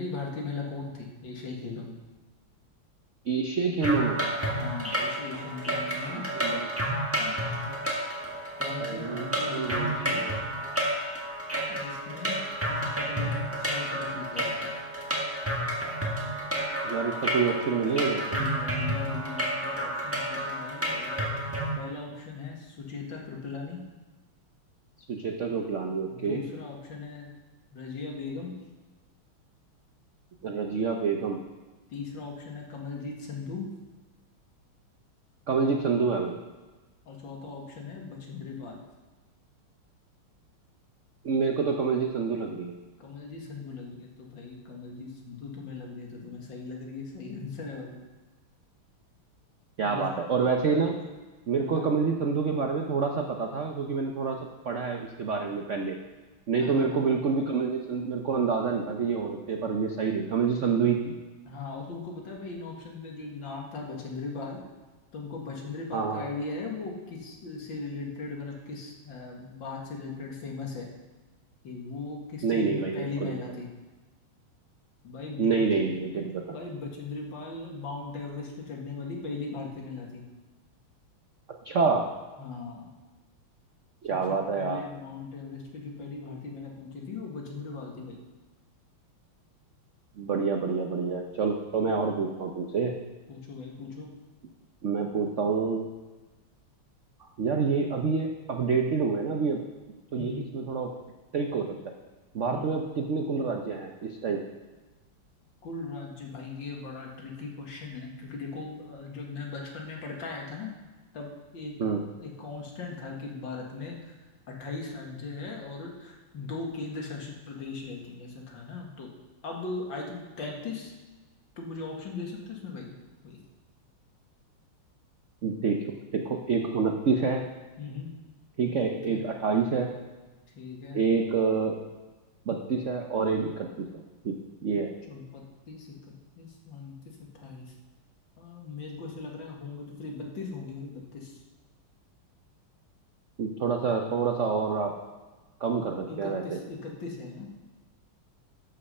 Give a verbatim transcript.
पहली भारतीय महिला कौन थी एशियाई खेलों में? एशियाई खेलों में हाँ एशियाई खेलों में यार इसका कोई ऑप्शन मिले? पहला ऑप्शन है सुचेता कृपलानी, सुचेता कृपलानी ओके। दूसरा ऑप्शन है रजिया बेगम, रजिया बेगम। तीसरा ऑप्शन है कमलजीत संधू, कमलजीत संधू है। और चौथा ऑप्शन है बछेंद्री पाल। मेरे को तो कमलजीत संधू लग रही है। कमलजीत संधू लग रही है तो भाई कमलजीत संधू तुम्हें लग रही है तो तुम्हें सही लग रही है, सही आंसर है भाई। क्या बात है। और वैसे ही ना मेरे को कमलजीत संधू के बारे में थोड़ा सा पता था क्योंकि मैंने थोड़ा सा पढ़ा है इसके बारे में पहले, नहीं तो मेरे को बिल्कुल भी कमलजीत संधू मेरे को अंदाजा नहीं था कि ये हो सकते, पर ये सही है कमलजीत संधू ही थी। हाँ और तुमको पता है भाई इन ऑप्शन पे जो नाम था बछेंद्री पाल, तुमको बछेंद्री पाल का हाँ आइडिया है वो किस से रिलेटेड, मतलब किस अ, बात से रिलेटेड फेमस है कि वो किस नहीं चीज नहीं में भाई पहली बिल्कुल महिला थी? भाई नहीं नहीं नहीं मुझे नहीं पता। भाई बछेंद्री पाल माउंट एवरेस्ट पे चढ़ने वाली पहली भारतीय महिला थी। अच्छा हाँ क्या सबसे बात है पहले यार। माउंट एवरेस्ट पे जो पहली भारतीय महिला पहुंची थी वो बछेंद्री पाल थी भाई। बढ़िया बढ़िया बढ़िया। चलो तो मैं और पूछता हूँ तुमसे। पूछो भाई पूछो। मैं पूछता हूँ यार, ये अभी ये अपडेटेड हुआ है ना अभी अब, तो ये हम्म इसमें थोड़ा ट्रिक हो सकता है। भारत में अब कितने कुल राज्य हैं इस टाइम? कुल राज्य भाई ये बड़ा ट्रिकी क्वेश्चन है क्योंकि देखो अ, जब मैं बचपन में पढ़ता आया था ना तब एक हम्म एक कांस्टेंट था कि भारत में अट्ठाईस राज्य है और दो केंद्र शासित प्रदेश है, कि ऐसा था ना। तो अब आई थिंक तैंतीस। तो मुझे ऑप्शन दे सकते हो इसमें भाई भाई? देखो देखो एक उनतीस है, हम्म ठीक है, एक ठीक अट्ठाईस है, ठीक है। एक बत्तीस है और एक इकतीस है। ठीक, ये है। जो बत्तीस इकतीस उनतीस अट्ठाईस, मेरे को ऐसा लग रहा है होंगे तो फिर बत्तीस होंगे, बत्तीस थोड़ा सा थोड़ा सा और आप कम कर सकते हैं इकतीस वैसे। इकतीस है ना?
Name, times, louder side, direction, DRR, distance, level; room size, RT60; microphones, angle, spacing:
voice 1, 0.0-1.9 4.5-6.3 7.2-7.5 8.6-10.2 11.7-14.5 18.3-21.2 21.8-23.8 26.1-27.3 27.7-28.6 31.9-33.7 37.1-38.8 43.0-47.9 49.9-50.1 51.6-51.9 56.6-57.0 61.5-64.6 65.1-70.9 71.6-73.7 75.0-75.7 76.5-80.2 82.4-82.9 84.3-88.2 93.3-94.1 100.2-100.5 102.5-102.8 105.6-110.7 111.1-111.8 112.2-114.2 114.5-119.1 119.4-120.9 121.6-122.9 123.2-123.4 127.8-128.1 128.9-129.2 130.6-131.0 135.1-135.9 136.4-137.7 138.4-141.3 146.1-147.5, left 4 dB, 60° left, 0 dB, 2.4 m, -39 dB
voice 2, 3.3-4.2 6.0-6.7 8.8-10.4 16.8-18.4 25.1-26.4 30.4-31.4 35.5-36.4 41.2-42.7 49.8-51.0 51.5-54.4 54.6-56.0 56.5-61.1 65.9-66.3 72.4-73.3 75.4-76.5 81.6-82.1 84.0-84.8 90.2-92.9 94.8-95.9 97.2-99.6 100.1-100.9 101.3-101.8 102.3-104.4 111.8-112.0 125.4-127.4 128.6-129.9 130.9-131.8 132.5-133.8 134.2-134.3 134.6-134.9 143.4-144.9 145.6-146.6, right 5 dB, 70° right, 2 dB, 0.7 m, -27 dB
sound 1, 3.8-21.7, equal, 5° right, 1.3 m, -31 dB
13.0 x 6.5 x 5.5 m, 1.2 s
omnidirectional pair, 2.4 m